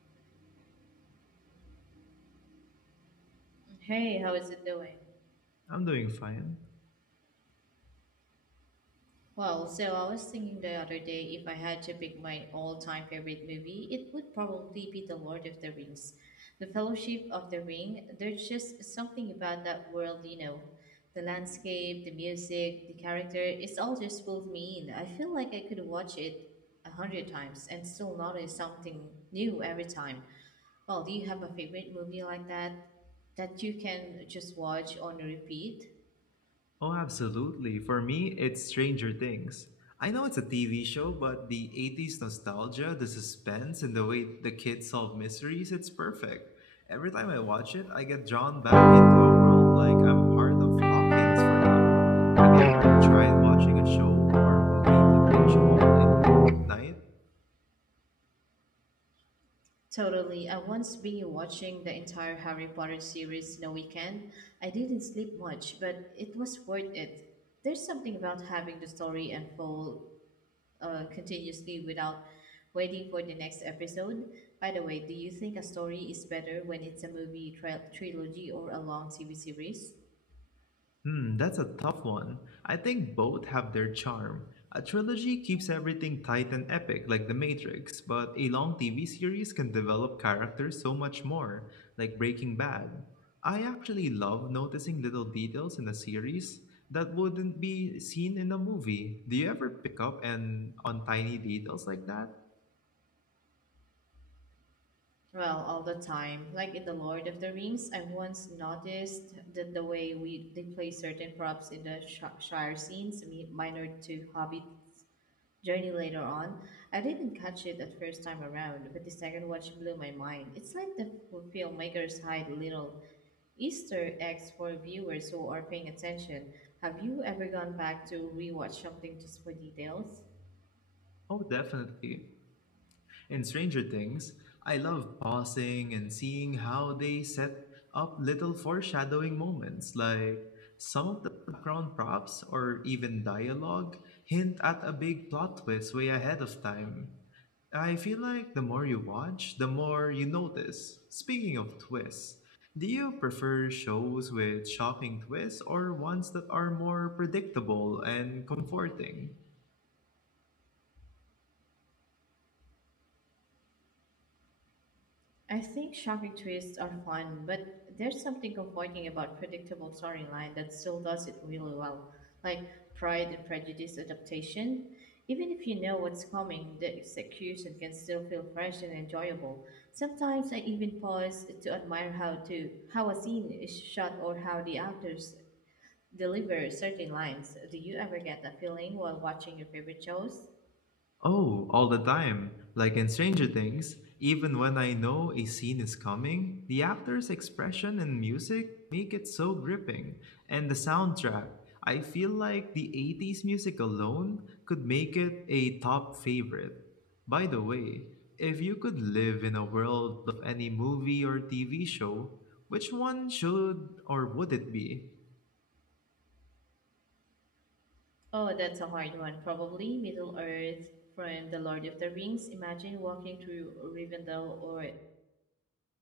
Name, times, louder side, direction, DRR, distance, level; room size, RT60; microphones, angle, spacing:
voice 1, 0.0-0.9 1.4-2.7 3.7-5.1 9.4-26.3 26.8-30.5 30.9-32.7 33.4-35.7 59.9-67.1 67.6-69.9 70.8-74.3 74.6-79.9 105.3-114.6 115.6-122.9 123.6-130.1 165.5-167.6 167.9-172.0 172.4-185.3 186.1-190.3 218.3-220.8 221.2-224.9, right 3 dB, 40° right, 5 dB, 1.5 m, -38 dB
voice 2, 5.7-6.6 36.8-39.6 40.0-46.4 46.9-52.0 52.4-57.0 81.0-84.4 84.7-93.0 93.4-96.6 96.9-102.3 131.3-132.2 133.1-134.3 134.7-137.6 137.9-140.4 140.8-141.2 141.5-144.0 144.3-147.1 147.7-152.3 152.7-159.3 191.2-193.9 194.2-201.5 201.8-204.4 204.7-206.7 207.3-208.0 208.4-212.3 212.7-215.0, left 4 dB, 75° left, 11 dB, 0.8 m, -32 dB
sound 1, 48.7-56.7, equal, ahead, 0.5 m, -19 dB
24.0 x 8.0 x 6.3 m, 0.93 s
head